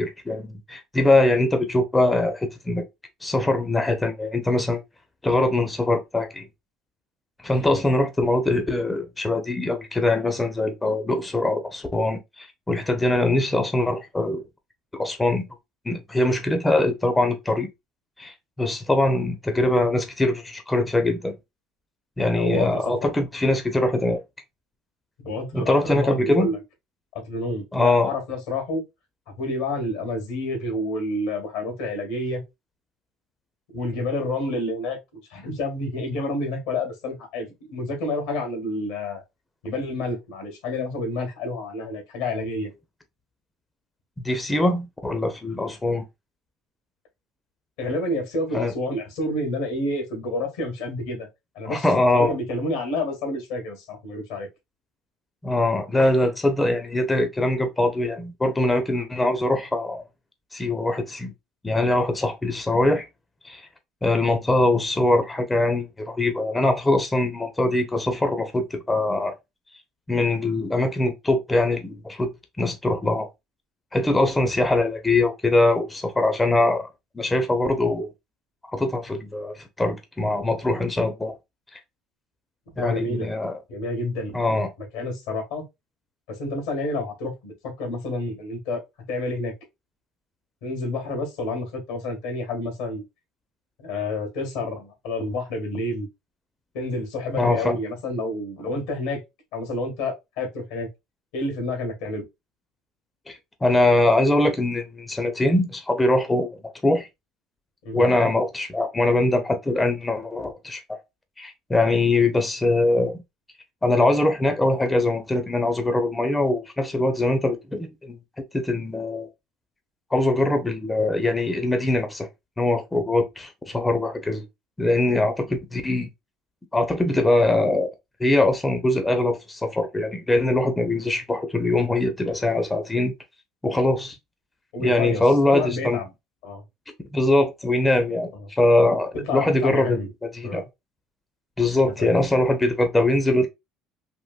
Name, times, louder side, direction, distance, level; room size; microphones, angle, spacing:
voice 1, 0.0-2.8 3.2-4.8 5.2-6.4 7.4-14.4 14.9-15.5 15.8-17.7 18.2-21.3 22.2-24.2 25.5-26.5 27.7-28.1 44.2-46.0 48.5-48.7 51.6-52.3 55.4-60.0 60.5-61.3 61.6-63.1 63.4-63.6 64.0-69.3 70.1-72.3 72.6-73.3 73.9-76.9 77.1-78.1 78.7-81.3 82.8-83.5 84.3-84.7 97.4-97.7 103.3-106.5 106.8-107.1 107.9-111.0 111.4-113.2 113.8-119.3 120.1-122.3 122.6-124.4 124.8-126.1 126.7-127.9 128.2-133.1 133.6-134.2 134.8-136.0 137.1-140.1 140.3-140.6 141.6-143.5, left 2 dB, 15° left, 0.7 m, -22 dB
voice 2, 22.3-23.1 25.2-26.6 27.1-28.8 29.3-32.4 33.7-35.0 35.3-39.2 39.6-42.7 47.8-51.3 51.6-51.9 52.1-54.5 82.8-83.3 83.7-84.7 84.9-85.6 86.3-88.8 89.1-89.5 90.6-93.0 93.8-96.1 96.7-99.2 99.5-100.9 101.3-102.2 107.8-108.0 134.7-135.2 135.5-136.1 136.4-136.6 138.3-138.4 139.1-140.1 140.4-140.7 141.8-142.1, left 2 dB, 85° left, 1.7 m, -29 dB
3.6 x 2.5 x 2.4 m
supercardioid pair, 95°, 0 cm